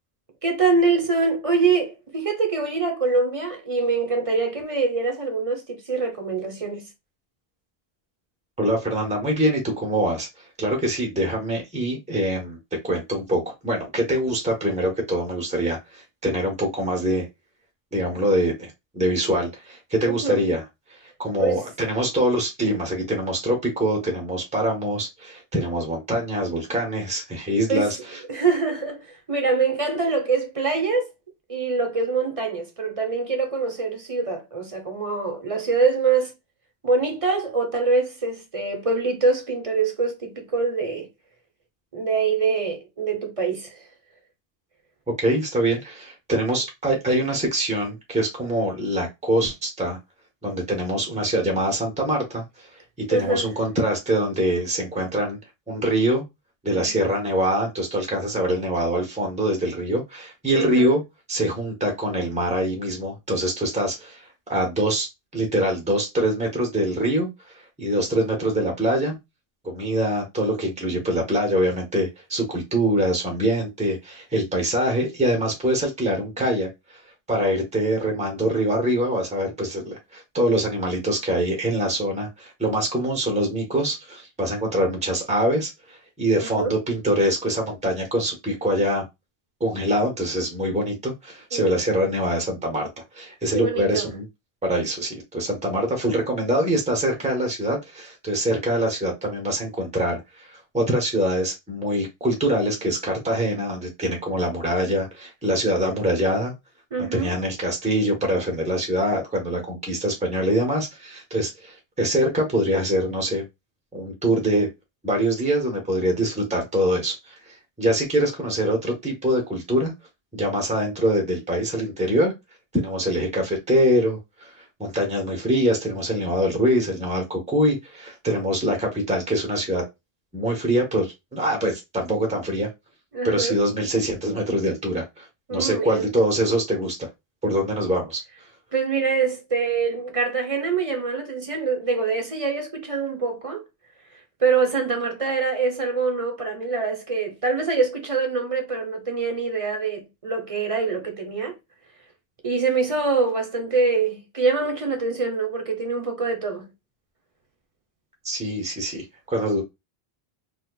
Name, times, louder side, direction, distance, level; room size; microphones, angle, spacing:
voice 1, 0.4-6.9 20.2-20.4 21.4-21.6 27.7-27.9 28.3-31.1 31.5-36.3 36.8-41.1 41.9-43.8 53.1-53.5 56.7-57.1 60.5-60.9 86.4-86.7 91.5-91.7 93.5-94.2 106.9-107.4 133.1-133.6 135.5-136.1 138.7-143.7 144.4-151.6 152.4-156.7, right 4 dB, 35° right, 0.8 m, -24 dB
voice 2, 8.6-12.6 12.8-17.3 17.9-20.6 21.2-28.0 45.2-50.0 50.4-55.4 55.7-56.2 56.6-61.0 61.3-65.1 65.3-69.2 69.6-77.0 77.3-89.0 89.6-92.9 93.1-94.2 94.6-106.5 107.1-113.4 113.9-114.7 115.0-119.9 120.3-122.3 122.7-129.8 130.3-132.7 133.2-137.1 137.4-138.2 158.2-159.6, right 1 dB, 5° right, 1.0 m, -24 dB
4.2 x 2.7 x 2.3 m
omnidirectional pair, 1.0 m